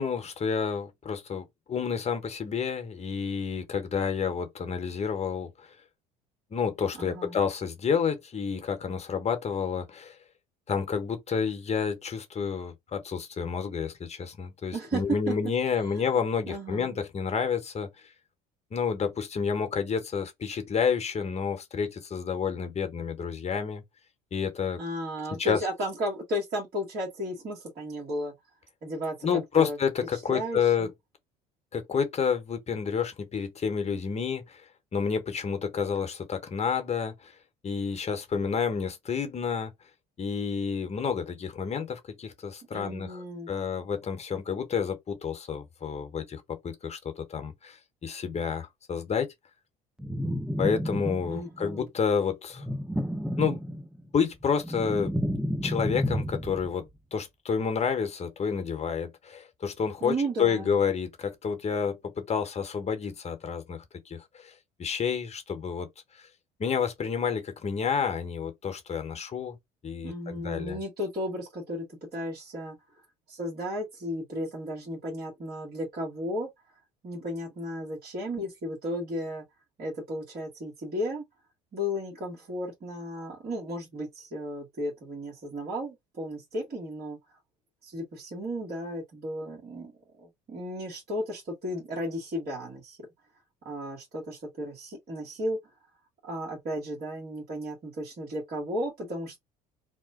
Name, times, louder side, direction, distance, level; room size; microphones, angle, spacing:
voice 1, 0.0-5.7 6.5-10.2 10.7-17.9 18.7-23.8 24.3-24.8 25.4-25.6 29.2-30.9 31.7-34.6 34.9-37.3 37.6-39.7 40.2-49.3 50.6-52.6 53.4-53.6 54.1-55.1 55.6-56.8 57.1-60.1 60.4-64.5 64.8-65.9 66.1-66.3 66.6-69.6 69.8-70.8, left 6 dB, 30° left, 1.0 m, -29 dB
voice 2, 7.0-7.4 14.7-15.3 15.7-16.0 16.5-17.0 24.8-28.3 28.8-29.3 29.6-29.8 30.1-30.9 42.7-43.5 51.3-51.9 60.0-60.7 70.0-72.7 73.3-76.5 77.0-79.4 79.8-81.2 81.7-87.4 87.8-89.9 90.2-93.0 93.6-95.6 96.2-99.4, equal, 50° right, 1.6 m, -34 dB
sound 1, 50.0-51.6 52.5-54.0 54.4-56.8, equal, 5° right, 0.5 m, -31 dB
2.9 x 2.1 x 3.7 m
hypercardioid pair, 65°, 20 cm